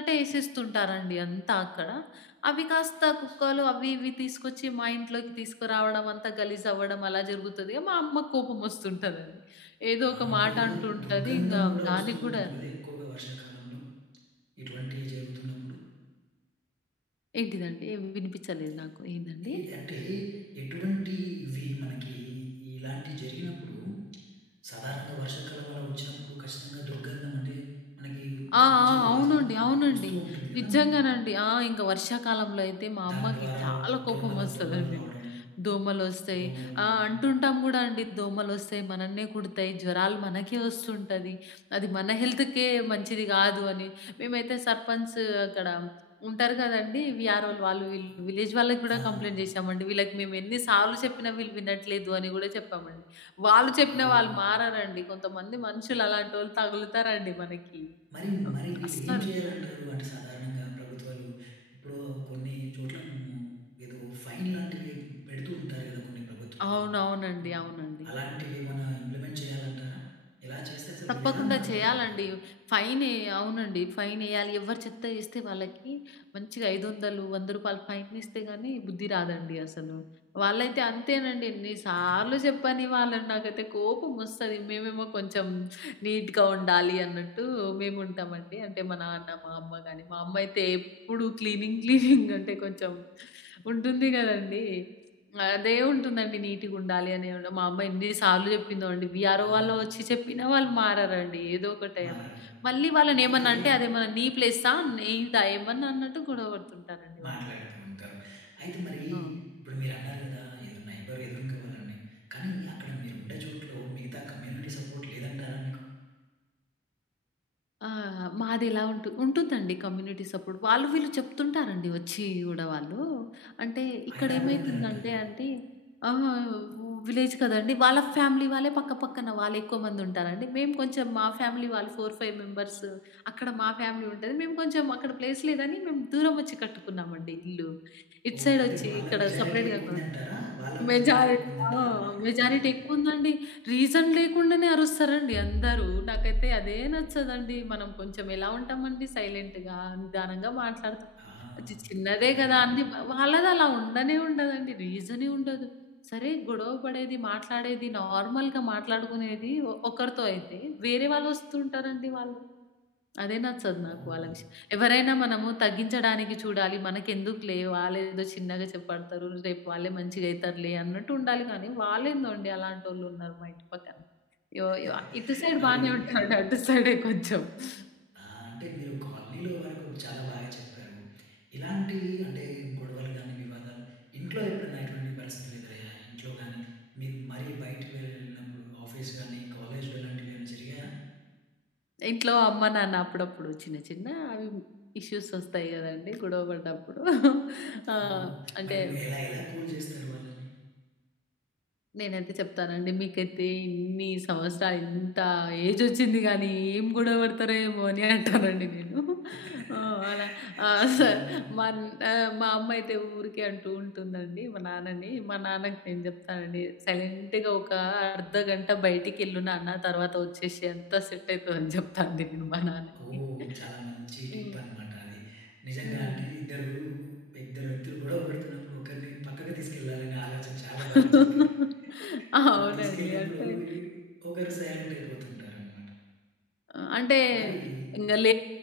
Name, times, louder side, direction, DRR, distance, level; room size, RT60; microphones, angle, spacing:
voice 1, 0.0-12.5 17.3-19.6 28.5-30.2 30.6-35.1 35.6-45.9 46.2-58.0 59.1-59.2 66.6-68.1 71.1-80.1 80.3-94.9 95.3-102.3 102.6-107.4 109.1-109.4 117.8-125.6 126.0-133.0 133.4-140.0 140.8-151.0 151.6-155.7 156.1-162.4 163.1-173.5 174.5-177.9 192.0-194.6 194.9-199.0 201.9-222.9 224.3-224.6 225.8-226.3 230.8-233.6 236.7-237.6 237.9-238.3, left 5 dB, 60° left, 13 dB, 0.4 m, -28 dB
voice 2, 10.0-13.8 14.6-15.8 19.4-24.0 24.6-27.7 28.0-31.1 33.0-35.4 36.3-37.2 48.9-49.3 53.9-54.4 58.1-61.6 61.8-63.5 63.8-66.8 67.4-67.5 68.0-70.0 70.4-72.2 82.1-82.2 99.4-99.7 102.0-102.4 103.2-103.7 107.2-109.3 109.6-115.7 124.1-125.2 138.3-141.9 142.4-142.5 151.2-151.9 152.2-152.6 163.9-164.3 174.7-176.2 178.1-190.9 197.9-200.5 209.4-209.7 210.0-211.5 223.0-231.0 232.2-233.9 234.2-235.8 237.3-237.9, equal, 90° right, -2 dB, 3.4 m, -37 dB
Sub Down, 145.3-149.8, equal, ahead, 3.2 m, -32 dB
17.5 x 6.1 x 4.0 m, 1.2 s
head